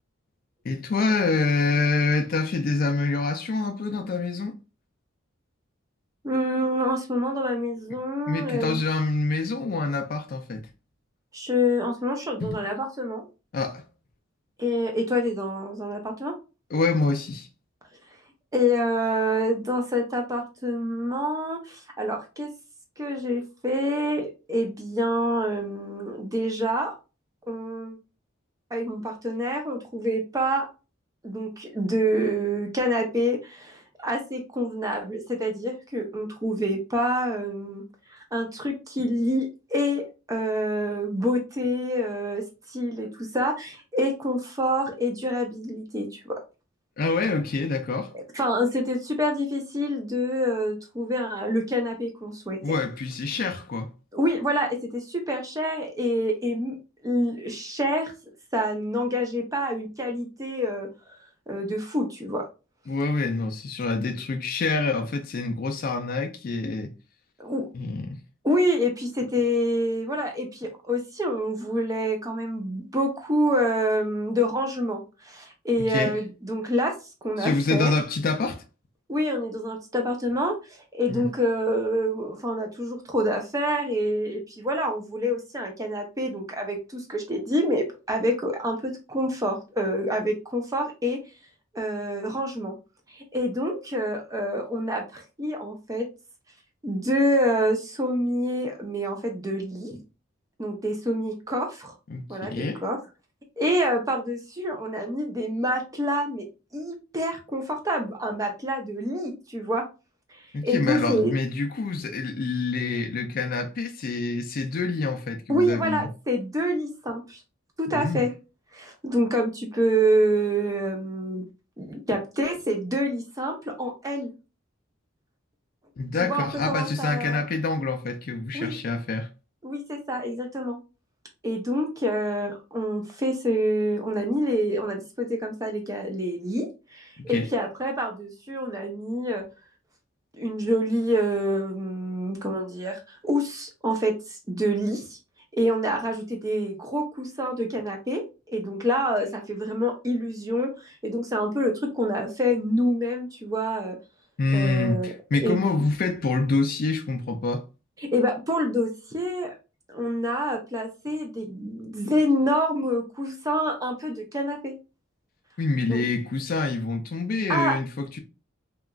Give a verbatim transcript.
Et toi, euh, t'as fait des améliorations un peu dans ta maison? Hum, en ce moment, dans ma maison, Mais t'es dans euh, une maison ou un appart en fait? je, en ce moment, je suis dans un appartement. Ah, Et, et toi, tu es dans un appartement? ouais, moi aussi. Et euh, dans cet appartement, alors qu'est-ce que j'ai fait? Eh bien, euh, déjà, on- avec mon partenaire, on trouvait pas donc de canapé assez convenable. C'est-à-dire qu'on ne trouvait pas euh, un truc qui lie et euh, beauté, euh, style et tout ça, et confort et durabilité, tu vois. Ah ouais, ok, d'accord. Enfin, c'était super difficile de euh, trouver un- le canapé qu'on souhaitait. Ouais, puis c'est cher quoi. Oui, voilà, et c'était super cher et, et m- cher, ça n'engageait pas à une qualité euh, euh, de fou, tu vois. Ouais, ouais, non, c'est sûr, il y a des trucs chers, en fait, c'est une grosse arnaque et... Ou- et- Oui, et puis c'était voilà, et puis aussi on voulait quand même beaucoup euh, de rangement. Et euh, Ok. donc là, ce qu'on Si a vous êtes dans un fait, petit appart? oui, on est dans un petit appartement, et donc Hmm. euh, enfin on a toujours trop d'affaires, et, et puis voilà, on voulait aussi un canapé, donc avec tout ce que je t'ai dit, mais avec un peu de confort, euh, avec confort et euh, rangement. Et donc, euh, euh, on a pris en fait deux euh, sommiers, mais en fait de lit, donc des sommiers coffres, Ok. voilà, des coffres. Et euh, par-dessus, on a mis des matelas, mais hyper confortables, un matelas de lit, tu vois. Ok, Et mais donc, alors, c'est mais du coup, c'est- les, le canapé, c'est c'est deux lits en fait que vous oui, avez voilà, mis. c'est deux lits simples, tout à fait. Hmm. Donc, comme tu peux euh, capter, c'est deux lits simples en L. Tu vois un D'accord. peu Ah, parce comment que c'est un ça... canapé d'angle en fait que vous Oui, cherchiez à faire. oui, c'est ça, exactement. Et donc, euh, on fait ce, on a mis les, on a disposé comme ça les, ca- les lits. Ok. Et puis après, par-dessus, on a mis euh, une jolie, euh, comment dire, housse en fait de lit. Et on a rajouté des gros coussins de canapé. Et donc là, euh, ça fait vraiment illusion. Et donc, c'est un peu le truc qu'on a fait nous-mêmes, tu vois. euh, Hmm. euh, Mais et comment vous faites pour le dossier? Je comprends pas. Et ben, pour le dossier, on a placé des énormes coussins un peu de canapé. Oui, mais Donc, les coussins, ils vont tomber euh, ah, une fois que tu...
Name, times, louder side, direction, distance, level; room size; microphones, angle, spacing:
voice 1, 0.6-4.5 8.3-10.6 12.4-12.6 13.5-13.8 16.7-17.5 47.0-48.1 52.6-53.9 62.9-66.9 67.7-68.2 75.8-76.1 77.4-78.6 81.1-81.3 102.1-102.2 102.5-102.8 110.5-116.1 117.9-118.2 126.0-129.3 137.2-137.5 154.4-157.6 165.6-168.2, left 3 dB, 45° left, 0.3 m, -26 dB
voice 2, 6.2-8.8 11.3-13.3 14.6-16.3 18.5-22.5 23.0-26.9 27.5-28.0 28.7-30.7 31.2-37.8 38.1-42.4 42.7-46.4 48.1-52.6 54.1-56.8 57.0-58.1 58.5-60.9 61.5-62.4 67.4-67.6 68.4-76.9 77.2-77.9 79.1-91.2 91.7-92.8 93.1-96.1 96.8-100.0 100.6-101.9 102.3-103.0 103.6-106.4 106.7-109.8 110.3-111.3 115.5-117.4 117.8-118.3 118.7-121.4 121.8-124.3 126.2-127.4 128.5-128.8 129.6-130.8 131.4-136.7 136.9-139.4 140.4-144.1 144.5-145.2 145.5-154.0 154.5-155.6 158.0-159.5 159.9-164.7 165.9-166.0 167.5-167.8, equal, 15° right, 0.5 m, -27 dB
2.9 x 2.4 x 2.2 m
head